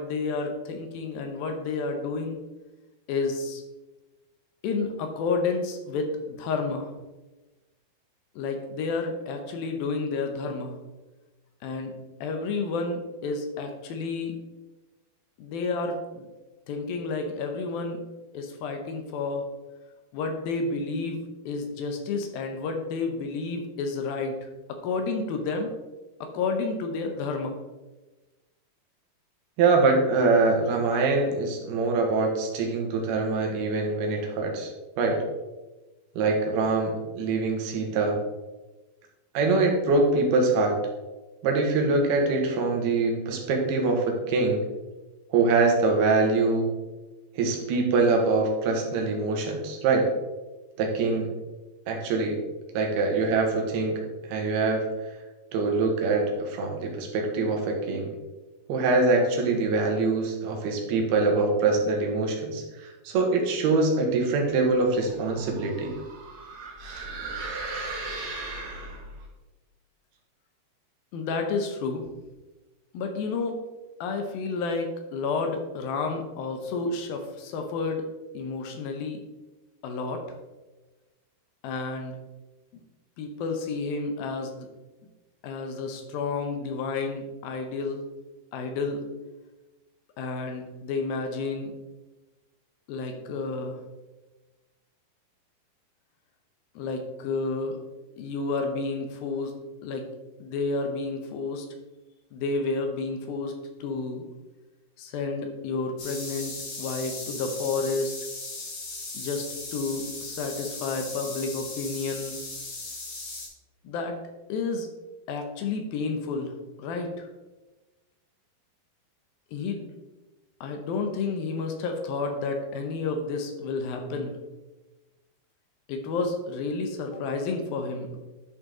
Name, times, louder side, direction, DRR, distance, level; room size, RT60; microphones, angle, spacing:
voice 1, 0.0-2.4 3.1-3.6 4.6-6.9 8.4-10.8 11.6-11.9 12.2-14.4 15.4-16.3 16.7-18.0 18.3-19.4 20.1-25.7 26.2-27.6 71.1-72.1 72.9-73.6 74.0-78.0 78.3-79.2 79.8-80.2 81.6-82.2 83.2-84.7 85.4-88.0 88.5-89.0 90.2-91.7 92.9-93.8 96.8-97.8 98.2-99.5 99.8-100.1 100.4-101.7 102.3-103.6 103.8-104.3 105.0-108.1 109.1-112.4 113.8-114.2 114.5-114.9 115.3-116.6 116.8-117.3 119.5-119.9 120.6-124.4 125.9-128.2, left 4 dB, 75° left, 4 dB, 2.6 m, -30 dB
voice 2, 29.6-34.7 35.0-35.2 36.2-38.2 39.3-40.8 41.4-44.6 45.3-46.7 47.4-50.1 50.8-51.3 51.9-52.4 52.7-54.9 55.5-58.1 58.7-66.0, right 3 dB, 80° right, 1 dB, 3.3 m, -24 dB
sound 1, 64.8-69.3, right 3 dB, 65° right, 3.3 m, -37 dB
sound 2, 106.0-113.5, left 2 dB, 50° left, 3.7 m, -37 dB
10.5 x 5.6 x 3.7 m, 1.1 s
omnidirectional pair, 4.5 m